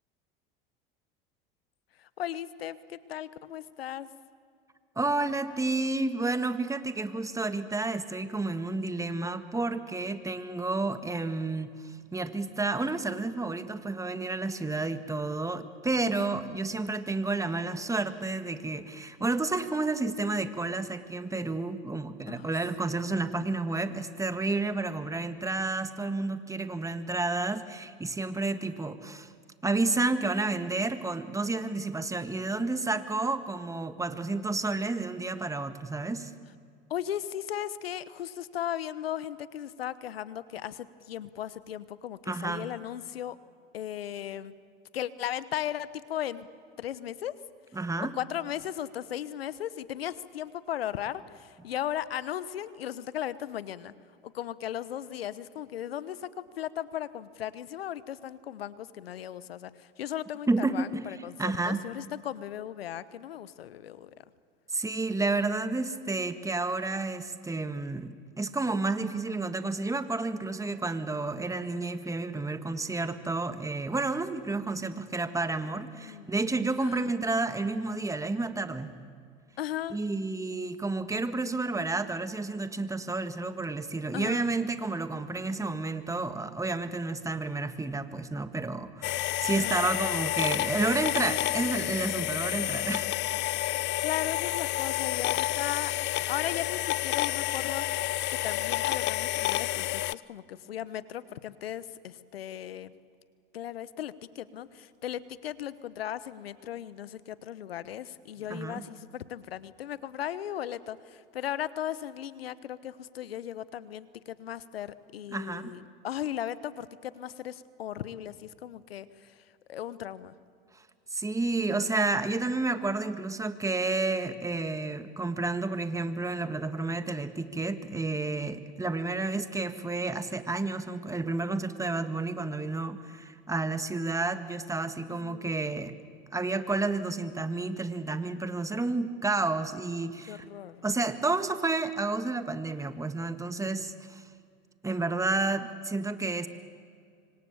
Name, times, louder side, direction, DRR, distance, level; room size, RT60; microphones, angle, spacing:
voice 1, 2.0-4.1 16.0-16.4 22.3-22.5 22.8-23.0 36.9-43.4 43.7-44.5 44.9-46.5 46.8-47.4 48.0-53.9 54.2-64.1 75.9-76.2 76.8-77.1 79.6-80.0 84.1-84.6 89.5-89.9 94.0-95.9 96.3-97.9 98.3-102.9 103.5-119.4 119.7-120.3 135.1-135.6 140.3-140.8, left 11 dB, 85° left, 16 dB, 1.0 m, -37 dB
voice 2, 4.9-29.3 29.6-36.3 42.3-42.7 47.7-48.2 60.5-61.0 61.4-61.9 64.7-78.9 79.9-93.1 108.5-108.9 115.3-115.7 121.1-135.9 136.3-140.4 140.8-144.2 144.8-146.5, right 3 dB, 10° right, 10 dB, 1.6 m, -31 dB
sound 1, 89.0-100.1, left 15 dB, 40° left, 0.6 m, -30 dB
26.0 x 25.0 x 7.1 m, 2.3 s
hypercardioid pair, 90°, 29 cm